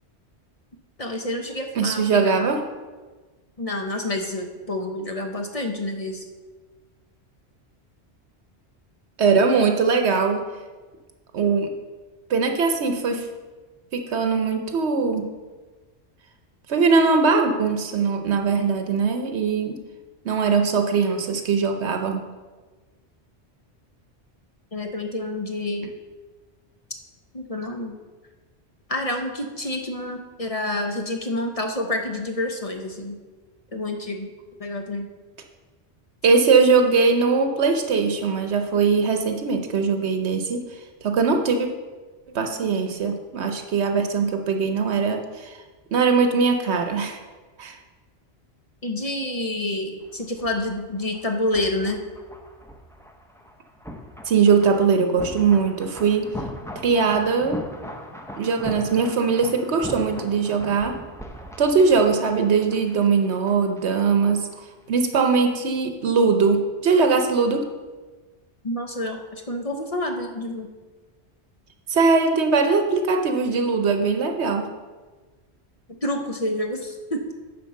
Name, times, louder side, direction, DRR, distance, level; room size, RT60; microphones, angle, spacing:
voice 1, 1.0-2.6 3.6-6.2 24.7-25.9 27.3-27.9 28.9-33.2 33.7-34.3 34.6-35.1 48.8-52.0 68.6-70.7 76.0-77.2, left 1 dB, 35° left, 3 dB, 0.8 m, -28 dB
voice 2, 1.8-2.6 9.2-10.4 11.3-11.7 12.3-13.3 13.9-15.3 16.7-19.8 20.2-22.2 36.2-40.6 41.0-41.7 42.3-45.6 45.9-47.2 47.6-47.8 54.3-56.3 56.8-57.6 58.4-61.0 61.6-67.7 71.9-74.7, right 5 dB, 75° right, 5 dB, 1.0 m, -21 dB
sound 1, 50.0-63.8 64.1-64.2, equal, 5° left, 0.6 m, -39 dB
9.4 x 4.5 x 6.3 m, 1.3 s
omnidirectional pair, 1.1 m